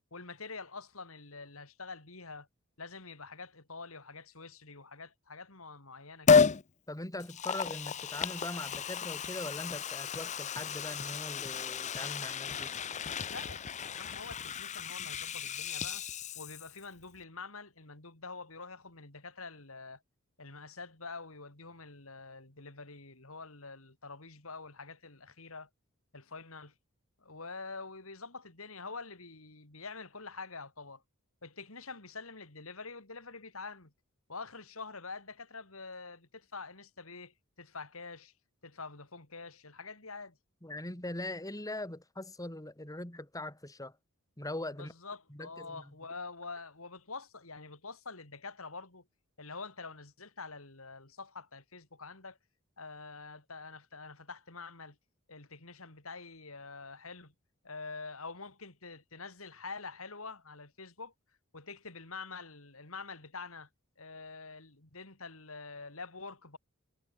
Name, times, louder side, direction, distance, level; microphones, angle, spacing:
voice 1, 0.1-2.5 2.8-6.5 13.3-13.6 13.9-16.0 16.3-20.0 20.4-25.7 26.1-26.7 27.2-31.0 31.4-33.9 34.3-38.3 38.6-40.4 44.7-49.1 49.4-52.4 52.8-55.0 55.3-57.3 57.6-61.1 61.5-63.7 64.0-66.6, left 4 dB, 70° left, 4.0 m, -46 dB
Liquid, 6.3-6.6 7.2-16.8 17.2-17.3, left 5 dB, 35° left, 0.6 m, -32 dB
voice 2, 6.9-12.7 40.6-44.0 44.4-44.9 45.3-45.9, left 1 dB, 15° left, 3.4 m, -41 dB
head